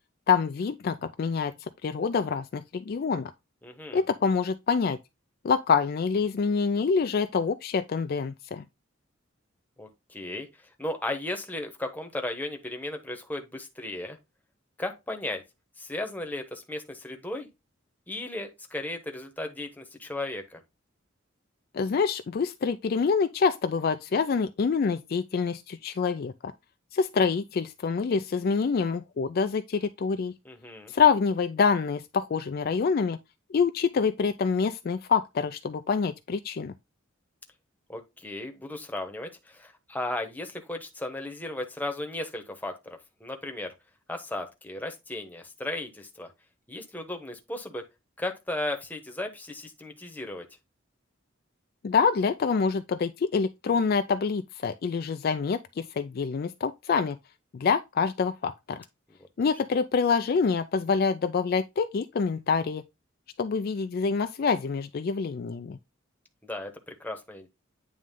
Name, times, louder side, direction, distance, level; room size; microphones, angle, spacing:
voice 1, 0.3-3.3 3.9-5.0 5.4-8.6 21.7-26.5 26.9-30.3 30.9-33.2 33.5-36.7 51.8-57.2 57.5-58.8 59.4-62.8 63.4-65.8, left 5 dB, 50° left, 0.3 m, -26 dB
voice 2, 3.6-4.0 9.8-10.5 10.8-14.2 14.8-15.4 15.8-17.5 18.1-20.6 30.4-30.9 37.9-43.7 44.1-46.3 46.7-47.8 48.2-50.4 66.4-67.5, left 1 dB, 10° left, 0.9 m, -35 dB
9.1 x 3.1 x 3.6 m
head